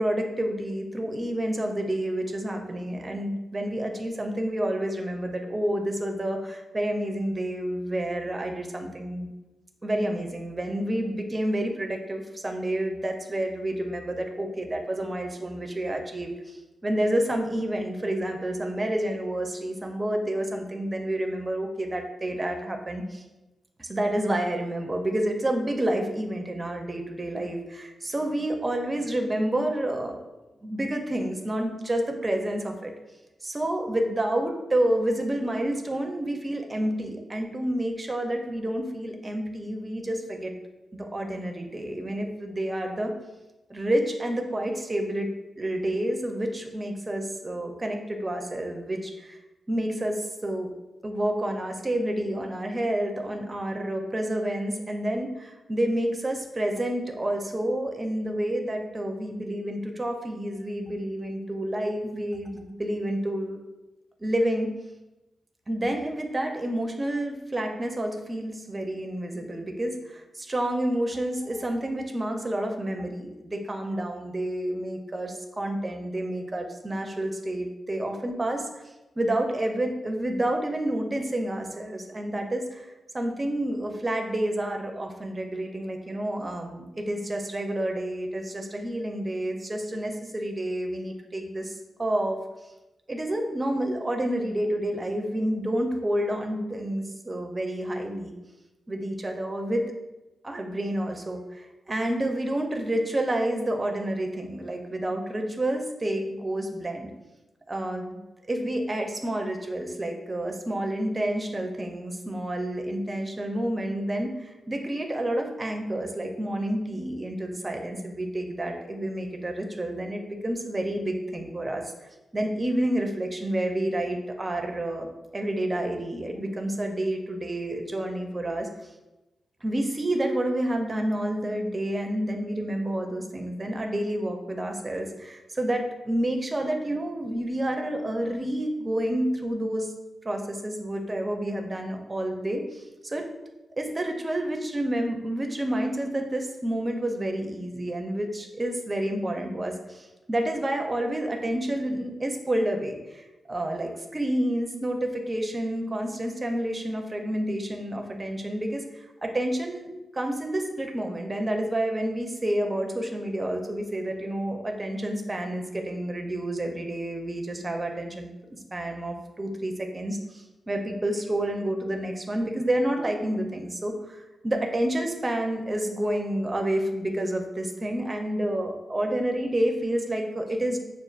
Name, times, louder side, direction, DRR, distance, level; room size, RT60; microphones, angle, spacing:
voice 1, 0.0-9.3 9.8-23.2 23.8-30.2 30.6-32.9 33.4-40.6 40.9-43.2 43.7-45.3 45.6-49.4 49.7-50.7 51.0-63.6 64.2-64.7 65.7-78.7 79.2-82.9 83.1-92.4 93.1-98.3 98.9-99.9 100.4-107.1 107.7-108.2 108.5-121.9 122.3-128.7 129.6-139.9 140.2-143.3 143.8-174.2 174.4-180.8, right 1 dB, 20° right, 3 dB, 0.5 m, -29 dB
6.3 x 2.4 x 2.4 m, 1.0 s
wide cardioid pair, 140°, 0 cm